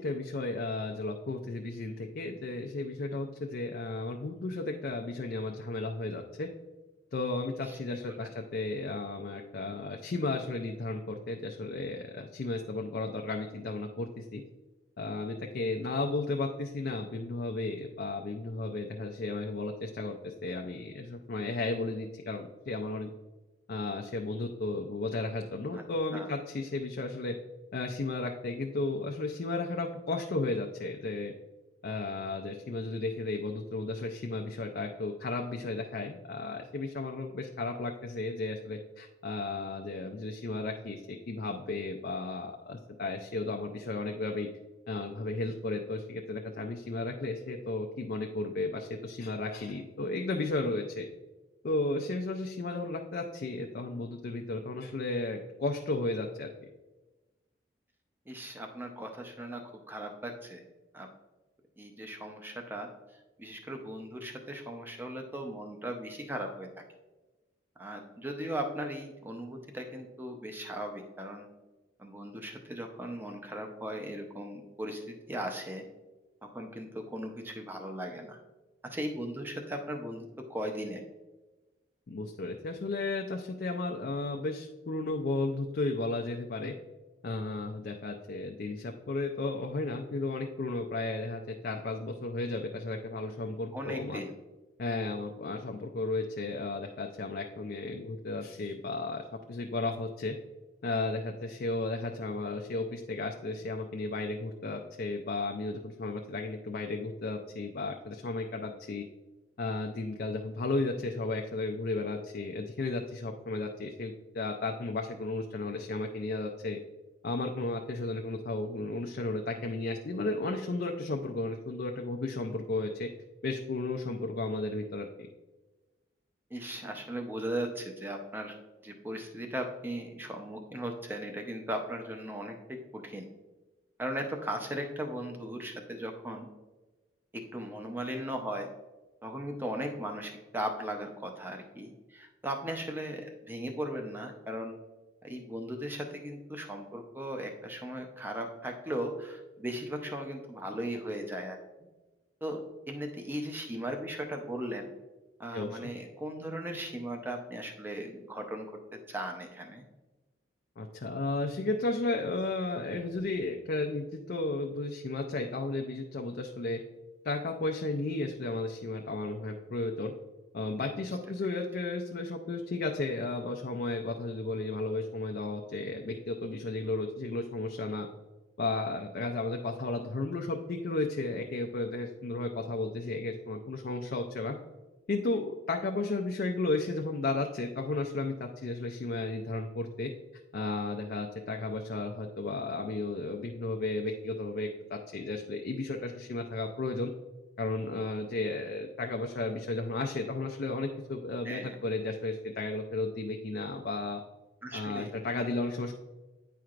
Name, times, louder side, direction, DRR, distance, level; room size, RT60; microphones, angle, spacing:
voice 1, 0.0-6.5 7.1-14.4 15.0-23.1 23.7-27.3 27.7-31.3 31.8-44.5 44.9-51.0 51.6-56.5 82.1-86.7 87.2-94.2 94.8-99.2 99.5-100.3 100.8-109.0 109.6-116.8 117.2-123.1 123.4-125.3 155.5-155.9 160.8-166.8 167.2-170.1 170.5-178.1 178.6-184.6 185.1-190.1 190.5-197.1 197.6-204.2 204.7-205.9, left 2 dB, 50° left, 3 dB, 0.4 m, -34 dB
voice 2, 58.3-59.6 59.9-60.6 60.9-61.1 61.8-62.9 63.4-66.8 67.8-71.5 72.0-75.8 76.5-78.4 78.8-81.0 93.7-94.3 126.5-128.5 128.8-133.3 134.0-136.5 137.5-138.7 139.2-144.8 145.2-151.6 152.4-152.6 152.9-154.9 155.4-158.7 159.1-159.8 201.4-201.8 204.6-205.1, equal, 10° right, 3 dB, 0.6 m, -38 dB
9.2 x 4.5 x 2.4 m, 1.1 s
head